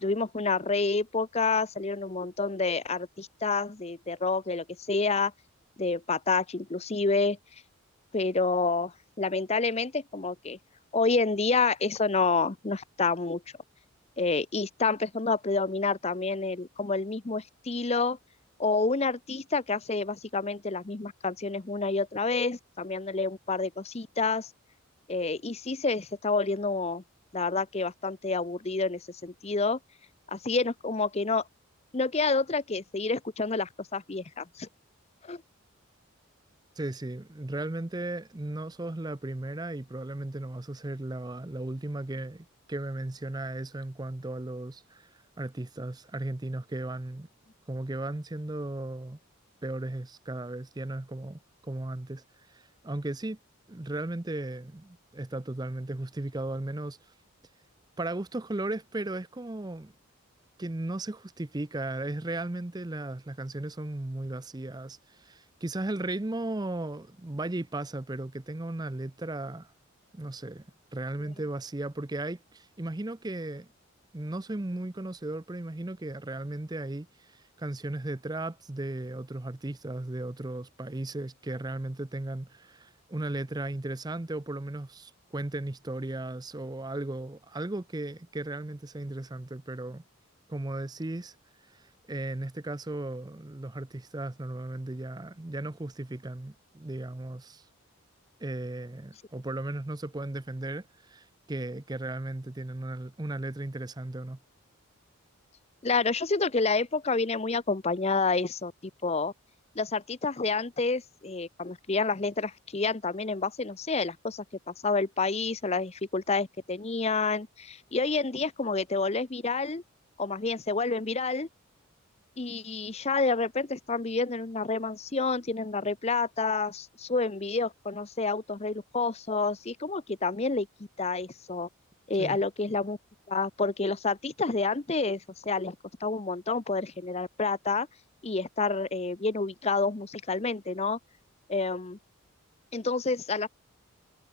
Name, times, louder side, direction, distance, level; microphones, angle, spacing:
voice 1, 0.0-5.3 5.8-7.4 8.1-10.6 10.9-13.4 14.2-18.2 18.6-24.5 25.1-27.0 27.3-29.8 30.3-31.4 31.9-34.7 35.2-35.4 105.8-108.7 109.0-109.3 109.8-119.8 120.2-121.5 122.4-130.7 131.0-131.7 132.1-133.0 133.3-135.8 136.0-137.9 138.2-141.0 141.5-142.0 142.7-143.5, left 4 dB, 30° left, 0.6 m, -28 dB
voice 2, 36.8-47.3 47.7-49.2 49.6-53.4 53.7-57.1 58.0-59.9 60.6-69.7 70.1-70.7 70.9-73.7 74.1-90.0 90.5-91.4 91.6-97.7 98.4-104.4 132.2-132.4, right 2 dB, 20° right, 0.6 m, -36 dB
head